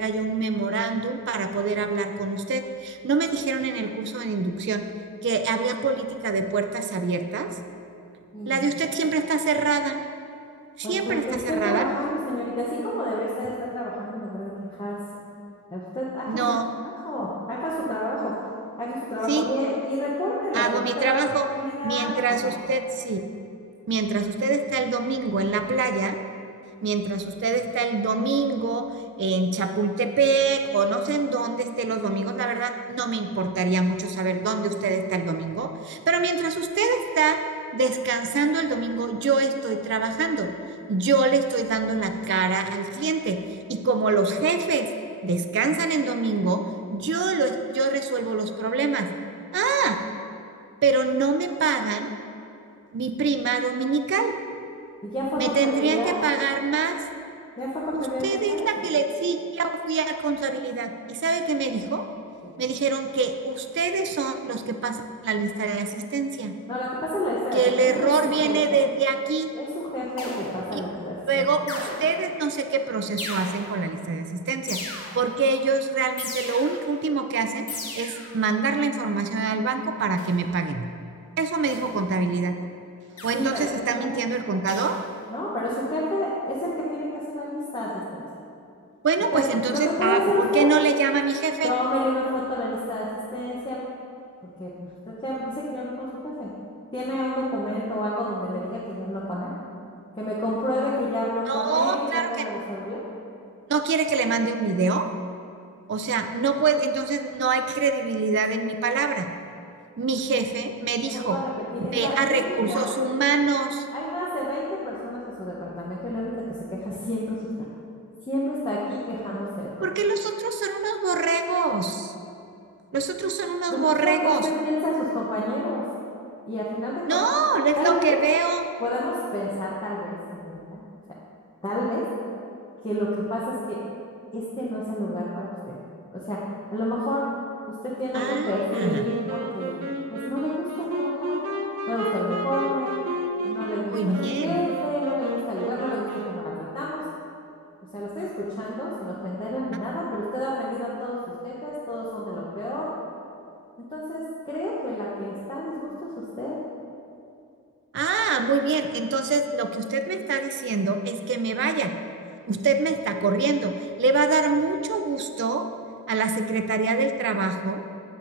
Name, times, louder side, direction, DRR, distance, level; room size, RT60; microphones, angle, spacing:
voice 1, 0.0-4.9 5.2-7.5 8.5-10.0 10.8-11.9 16.3-16.7 19.3-19.5 20.5-21.5 21.8-23.2 23.9-26.2 26.8-28.8 29.2-37.4 37.7-40.5 40.9-43.4 43.7-44.9 45.2-46.6 46.9-49.1 49.5-50.0 50.8-52.1 52.9-54.3 55.4-57.0 57.9-62.1 62.6-66.6 67.5-69.5 70.7-70.8 71.3-74.8 75.1-77.6 77.9-80.9 81.4-82.5 83.2-85.0 89.0-91.7 101.5-102.5 103.7-105.1 105.9-109.3 110.0-111.4 111.9-113.9 119.8-122.1 122.9-124.5 127.1-128.6 138.1-139.0 143.9-144.6 157.9-161.9 162.5-163.7 164.0-165.7 166.1-167.8, right 4 dB, 50° right, 7 dB, 0.4 m, -25 dB
voice 2, 8.3-8.7 10.8-14.5 14.8-15.0 15.7-16.3 16.8-18.4 18.8-22.6 55.0-56.2 57.6-58.9 62.4-62.5 66.7-68.6 69.5-71.4 83.3-83.7 84.0-84.1 85.3-88.2 89.3-89.4 89.7-90.7 91.6-93.8 94.4-94.7 95.1-96.5 96.9-99.5 100.2-103.0 111.0-112.9 113.9-117.4 118.3-119.7 123.7-125.8 126.5-127.2 127.8-128.2 128.8-130.8 131.6-132.0 132.8-133.8 134.3-135.8 136.1-136.4 136.7-137.3 137.8-139.8 140.1-141.6 141.9-142.9 143.4-144.1 144.4-147.0 147.9-151.2 151.4-152.9 153.9-156.6, left 1 dB, 20° left, -6 dB, 0.8 m, -29 dB
sound 1, 70.2-70.8 71.7-72.3 73.2-73.9 74.7-75.4 76.2-76.9 77.7-78.4 80.2-80.6 81.7-82.1 83.2-83.6 84.7-85.2, left 2 dB, 75° left, 1.1 m, -36 dB
Wind instrument woodwind instrument, 138.1-146.5, right 1 dB, 80° right, 0.7 m, -31 dB
8.5 x 8.3 x 2.6 m, 2.5 s
head